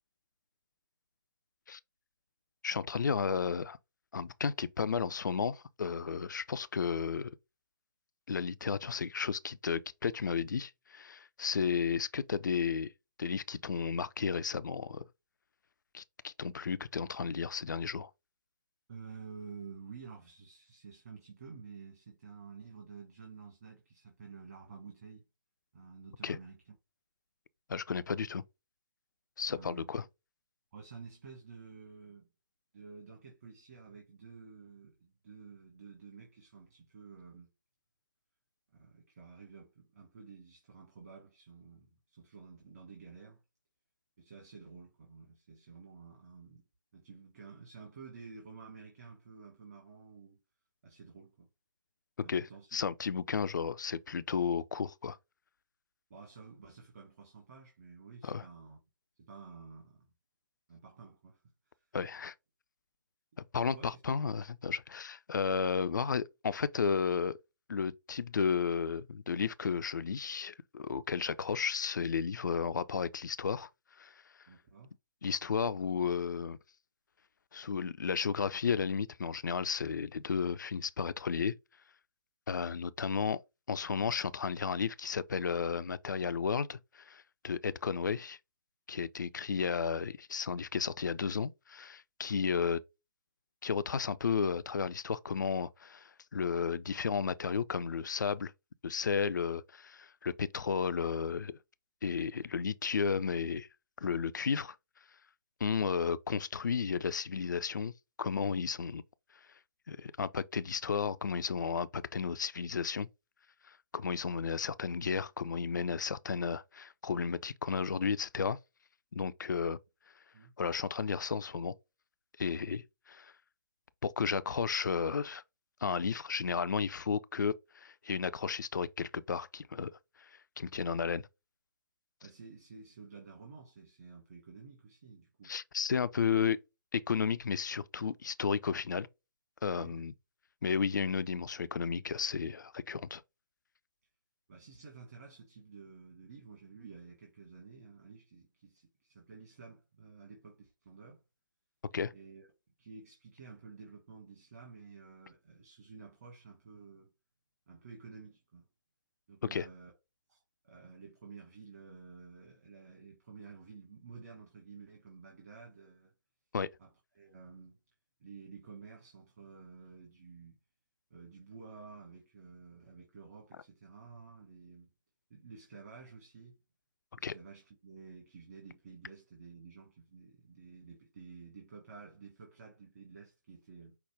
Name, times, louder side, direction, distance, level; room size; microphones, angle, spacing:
voice 1, 2.6-3.8 4.1-7.3 8.3-12.9 13.2-15.0 15.9-18.1 26.2-26.4 27.7-28.4 29.4-30.0 52.3-52.5 52.7-55.2 58.2-58.4 61.9-62.3 63.5-67.4 67.7-73.7 74.0-74.1 75.2-76.6 77.5-81.5 82.5-83.4 83.7-88.4 88.9-92.8 93.6-98.5 98.8-101.6 102.0-103.7 104.0-104.8 105.6-107.9 108.2-109.0 109.9-113.1 113.9-118.6 119.1-119.8 120.6-121.7 122.4-123.3 124.0-125.4 125.8-129.9 130.6-131.2 135.4-136.6 136.9-139.1 139.6-140.1 140.6-143.2 151.9-152.1 159.5-159.7 166.5-166.7 177.2-177.3, left 6 dB, 65° left, 0.4 m, -33 dB
voice 2, 18.9-25.2 25.7-26.8 29.5-29.9 30.7-32.3 32.7-37.5 38.7-43.4 44.2-46.6 46.9-50.4 50.8-51.5 52.2-52.7 56.1-58.8 59.2-60.1 60.7-61.4 61.7-61.9 63.6-63.9 74.5-74.9 120.3-120.5 132.2-135.5 139.7-140.1 144.5-151.2 152.1-152.5 152.8-157.1 157.7-158.6 159.3-159.9 160.3-166.1 166.8-167.8 168.2-170.6 171.1-174.9 175.3-176.6 177.2-184.0, right 5 dB, 50° right, 1.6 m, -51 dB
5.7 x 2.1 x 3.4 m
figure-of-eight pair, 140°, 11 cm